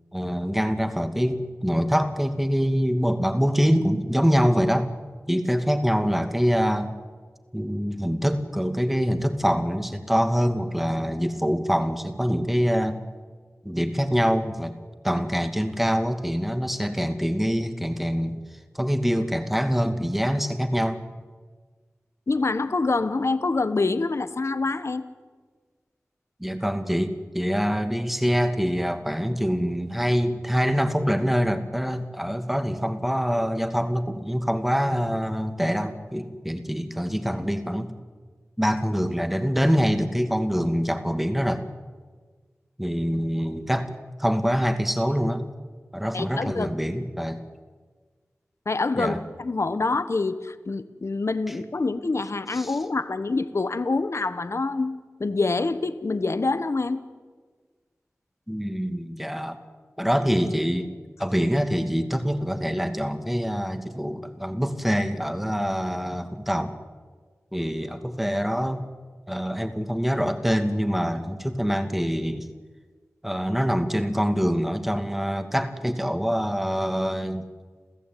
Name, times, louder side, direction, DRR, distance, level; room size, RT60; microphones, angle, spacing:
voice 1, 0.1-4.9 5.3-6.9 7.5-13.0 13.6-14.8 15.0-18.4 18.7-21.0 26.4-37.9 38.6-41.7 42.8-43.9 44.2-45.4 45.9-47.4 49.0-49.2 51.5-51.6 52.5-52.8 58.5-59.6 60.0-60.9 61.2-66.7 67.5-68.8 69.3-72.5 73.2-77.4, equal, 5° right, 7 dB, 2.4 m, -25 dB
voice 2, 22.3-25.1 46.1-46.7 48.6-57.0, left 3 dB, 65° left, 11 dB, 1.2 m, -26 dB
28.5 x 15.0 x 9.3 m, 1.5 s
cardioid pair, 40°, 5 cm